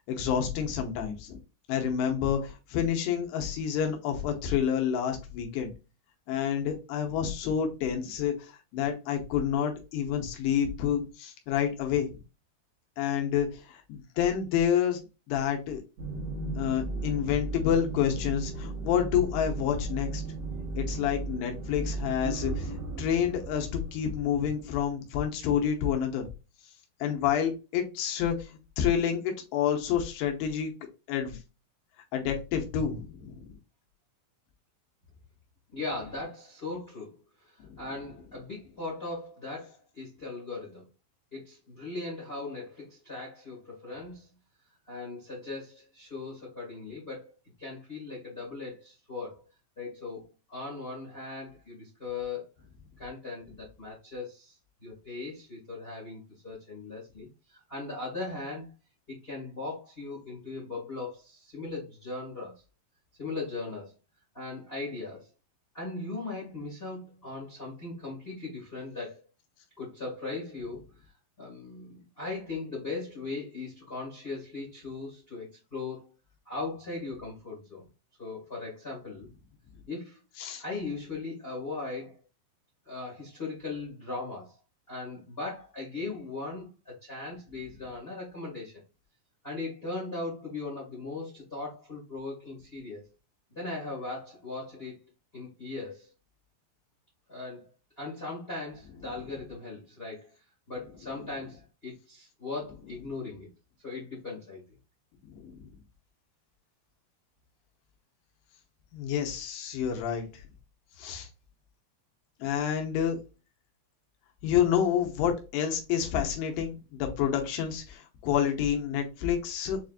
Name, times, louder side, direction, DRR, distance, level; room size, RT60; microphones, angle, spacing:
voice 1, 0.1-1.4 1.7-5.7 6.3-12.1 13.0-15.0 15.3-15.8 16.6-20.2 20.8-26.3 27.0-30.7 31.1-31.4 32.1-33.5 37.6-37.8 80.4-80.6 105.3-105.7 108.9-110.3 111.0-111.3 112.4-113.2 114.4-119.8, left 8 dB, 85° left, 3 dB, 2.9 m, -29 dB
sound 1, 16.0-25.3, right 2 dB, 80° right, 2.9 m, -36 dB
voice 2, 35.7-37.1 37.4-40.8 41.3-44.3 44.9-47.3 47.6-49.4 49.8-52.5 53.0-54.6 54.8-58.7 59.1-62.6 63.2-63.9 64.3-65.3 65.7-69.2 69.8-71.1 71.4-76.1 76.4-77.9 78.2-79.3 79.9-80.2 80.6-82.2 82.8-84.6 84.9-88.8 89.4-93.0 93.5-95.0 95.3-96.1 97.3-97.7 98.0-100.3 100.7-103.5 103.8-104.6, left 3 dB, 65° left, -5 dB, 0.5 m, -39 dB
7.3 x 2.4 x 2.4 m, 0.29 s
omnidirectional pair, 4.8 m